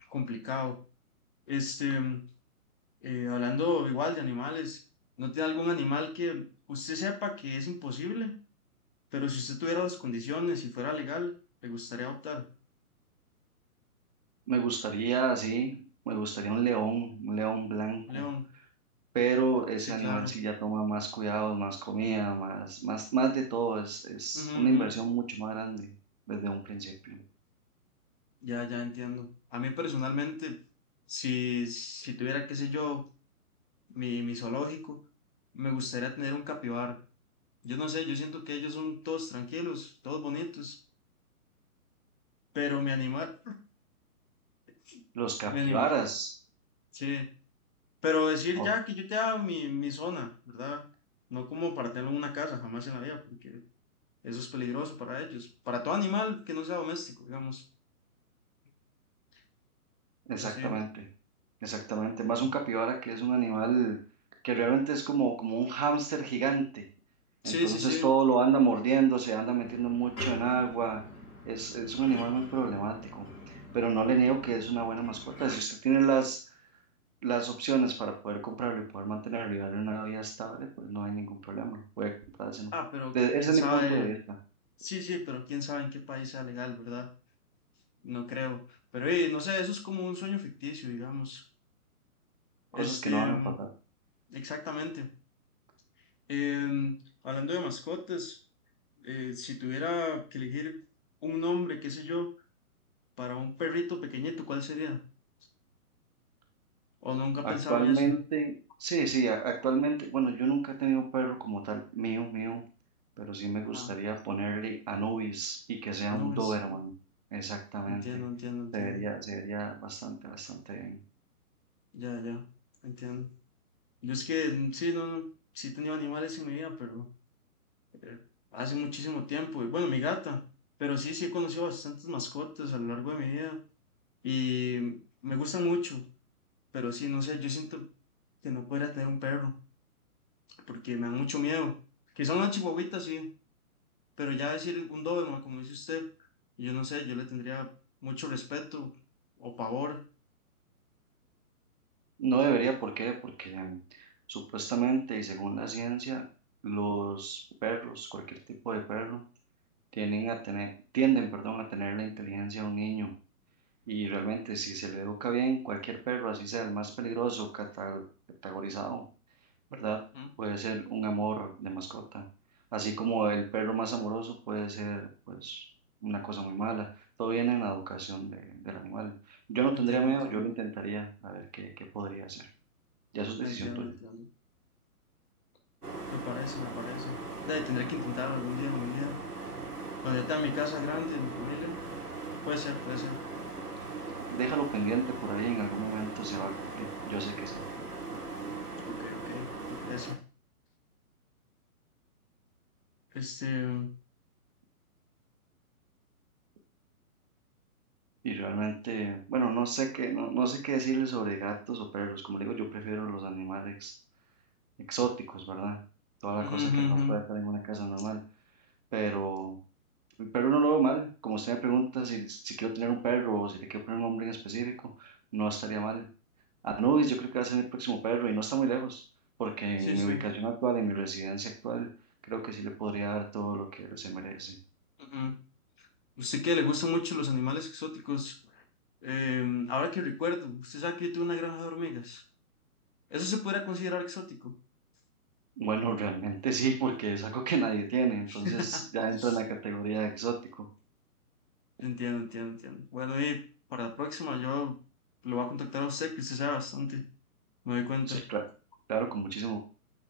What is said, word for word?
complicado. Este, eh, hablando igual de animales, ¿no tiene algún animal que usted sepa que es imposible, pero si usted tuviera las condiciones y fuera legal, le gustaría adoptar? Me gustaría, sí, me gustaría un león, un león Un blanco, león, pero ese sí, animal claro. sí ya toma más cuidado, más comida, más, más, más de todo, es, es Ujú, una ujú. inversión mucho más grande desde un principio. Ya, ya entiendo. A mí personalmente, si, si tuviera, qué sé yo, mi, mi zoológico, me gustaría tener un capibara. Yo no sé, yo siento que ellos son todos tranquilos, todos bonitos, pero mi animal, Los mi animal, capibaras, sí. Pero decir oh, ya que yo te haga mi, mi zona, ¿verdad? No como para tenerlo en una casa, jamás en la vida, porque eso es peligroso para ellos. Para todo animal que no sea doméstico, digamos. Pero sí. exactamente, exactamente. Más un capibara que es un animal que realmente es como, como un hámster gigante. Sí, sí, Entonces sí. todo lo anda mordiendo, se anda metiendo mucho en agua. Es, es un animal muy problemático. Pero no le niego que es una buena mascota. Si usted tiene las, las opciones para poder comprarlo y poder mantenerlo y darle una vida estable, pues no hay ningún problema. Puede comprárselo. Ah, pero De quién ese mismo punto de sabe. vista. Sí, sí, pero quién sabe en qué país sea legal, ¿verdad? No creo. Pero eh, no sé, eso es como un sueño ficticio, digamos. Cosas que no Este, van a pasar. exactamente. Em, hablando de mascotas, eh, si tuviera que elegir un nombre, qué sé yo, para un perrito pequeñito, ¿cuál sería? ¿O nunca ha pensado en eso? Actualmente, sí, sí, a- actualmente, bueno, yo nunca he tenido un perro como tal, mío, mío, pero sí me Ajá, gustaría ponerle Anubis y que sea un Anubis. Doberman. Entiendo, Exactamente. entiendo, Se entiendo. vería, se vería bastante, bastante bien. Ya, ya, entiendo. Yo es que mm, sí, no, no, sí he tenido animales en mi vida, pero eh, hace muchísimo tiempo. Y bueno, mi gata. Pero sí, sí he conocido bastantes mascotas a lo largo de mi vida. Y me gustan mucho. Pero sí, no sé, yo siento que no podría tener un perro. Porque me da mucho miedo. Quizá una chihuahuita, sí. Pero ya decir un Doberman, como dice usted, yo no sé, yo le tendría mucho respeto o pavor. No debería, ¿por qué? Porque em, supuestamente y según la ciencia, los perros, cualquier tipo de perro, tienden a tener, tienden, perdón, a tener la inteligencia de un niño. Y realmente si se le educa bien, cualquier perro, así sea el más peligroso, cata- categorizado, ¿verdad? ¿Mm? Puede ser un amor de mascota. Así como el perro más amoroso puede ser, pues, una cosa muy mala. Todo viene en la educación de- del animal. Yo no tendría Entiendo, miedo, yo lo entiendo. intentaría, a ver qué, qué podría hacer. Ya eso es decisión Entiendo, tuya. entiendo. Me parece, me parece. De ahí tendré que intentarlo algún día en mi vida. Cuando ya tenga mi casa grande, mi familia. Puede ser, puede ser. Déjalo pendiente por ahí, en algún momento se va a cumplir. Yo sé que sí. Ok, ok. Eso. Este. Y realmente, bueno, no sé qué, no, no sé qué decirle sobre gatos o perros. Como digo, yo prefiero los animales exóticos, ¿verdad? Toda la Ujú, cosa que ujú, no ujú. puede estar en una casa normal. Pero el perro no lo veo mal. Como usted me pregunta si, si quiero tener un perro o si le quiero poner un nombre en específico, no estaría mal. Anubis yo creo que va a ser mi próximo perro y no está muy lejos, porque Sí, en mi sí. ubicación actual, en mi residencia actual, creo que sí le podría dar todo lo que él se merece. Ujú. Usted que le gustan mucho los animales exóticos. Em, ahora que recuerdo, usted sabe que yo tengo una granja de hormigas. Eso se podría considerar exótico. Bueno, realmente sí, porque es algo que nadie tiene, entonces ya entra en la categoría de exótico. Entiendo, entiendo, entiendo. Bueno, y para la próxima yo lo voy a contactar a usted, que usted sabe bastante. Me doy cuenta. Sí, claro, claro, con muchísimo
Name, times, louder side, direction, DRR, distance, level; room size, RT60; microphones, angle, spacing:
voice 1, 0.1-0.8 1.5-2.2 3.0-4.8 5.2-8.3 9.1-11.3 11.6-12.5 18.1-18.4 19.8-20.3 24.3-24.9 28.4-30.5 31.1-33.0 33.9-35.0 35.5-37.0 37.6-40.8 42.5-43.5 44.9-45.0 45.5-45.9 46.9-47.3 48.0-50.9 51.3-53.6 54.2-57.6 60.3-60.7 67.4-68.1 82.7-84.2 84.8-87.1 88.0-88.6 88.9-91.4 92.7-93.6 94.3-95.1 96.3-97.0 97.2-98.4 99.0-100.7 101.2-102.3 103.2-105.0 107.0-108.1 113.7-113.9 116.1-116.5 117.9-119.0 121.9-122.5 122.8-123.3 124.0-125.2 125.5-127.1 128.0-128.2 128.5-130.4 130.8-133.6 134.2-135.0 135.2-136.0 136.7-137.8 138.4-139.5 140.7-141.7 142.2-143.3 144.2-146.0 146.6-147.7 148.0-148.9 149.4-150.0 170.1-170.3 179.7-180.4 183.4-184.3 186.1-187.2 187.4-189.2 190.0-191.8 192.4-193.2 198.8-200.2 203.1-203.9 216.4-217.2 229.8-230.2 235.0-235.4 236.2-238.3 239.0-242.2 243.1-244.5 248.3-248.8 249.2-249.3 251.8-253.4 253.7-254.7 255.2-257.1 257.6-258.2, left 5 dB, 35° left, 6 dB, 1.1 m, -33 dB
voice 2, 14.5-18.2 19.1-25.9 26.3-27.2 45.1-46.3 48.6-48.7 60.3-61.1 61.6-64.0 64.4-66.8 67.4-71.0 71.5-76.4 77.2-82.1 82.4-82.7 83.1-84.1 92.7-93.7 107.4-108.5 108.8-112.6 113.2-116.9 117.3-118.2 118.7-121.0 152.2-156.2 156.6-158.2 158.6-159.2 160.0-163.1 163.9-168.0 168.4-169.0 169.7-170.0 170.4-172.2 172.7-175.6 176.0-176.9 177.2-182.5 183.1-183.9 194.3-197.6 208.2-213.9 214.9-215.8 216.2-218.2 218.9-219.6 220.2-224.7 225.0-226.1 226.6-229.0 229.4-231.9 232.3-234.6 245.6-250.7 258.1-258.4 258.9-259.6, right 5 dB, 30° right, 4 dB, 0.9 m, -31 dB
sound 1, 69.6-75.6, left 1 dB, 75° left, 4.2 m, -43 dB
sound 2, 185.8-200.1, right 3 dB, 85° right, 1.9 m, -39 dB
8.9 x 3.8 x 3.5 m, 0.33 s
figure-of-eight pair, 130°, 45 cm